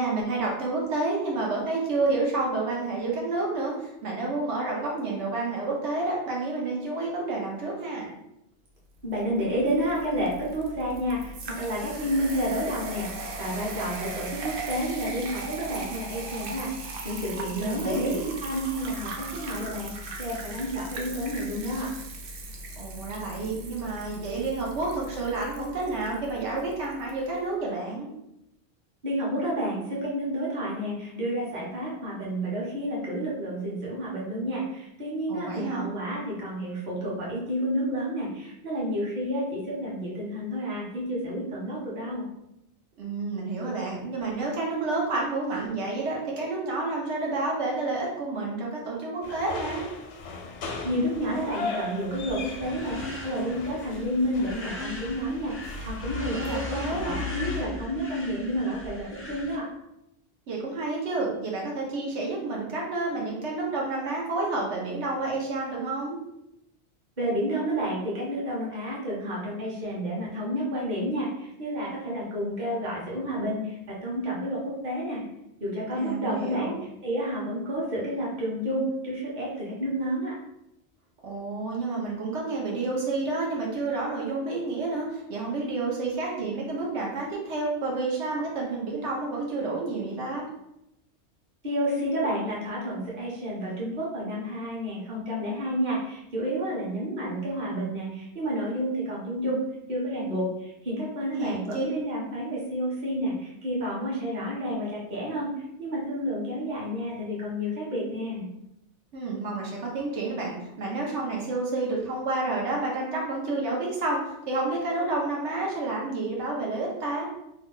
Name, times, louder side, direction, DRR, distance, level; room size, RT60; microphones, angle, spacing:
voice 1, 0.0-8.1 17.6-18.2 22.8-28.1 35.3-35.9 43.0-49.8 56.3-57.3 60.5-66.2 75.9-76.8 81.2-90.5 101.4-101.8 109.1-117.3, right 3 dB, 85° right, -3 dB, 1.1 m, -29 dB
voice 2, 9.0-21.9 29.0-42.2 50.8-53.0 53.2-55.5 55.8-59.7 67.2-75.2 75.6-76.7 77.0-80.3 91.6-99.6 99.9-108.5, equal, 45° right, -4 dB, 1.0 m, -30 dB
sound 1, 9.2-27.2, right 2 dB, 60° right, 0.7 m, -39 dB
sound 2, 49.2-57.7, left 4 dB, 85° left, 0.9 m, -37 dB
sound 3, 52.1-59.6, left 1 dB, 15° left, 0.5 m, -40 dB
2.8 x 2.2 x 3.7 m, 0.84 s
omnidirectional pair, 1.2 m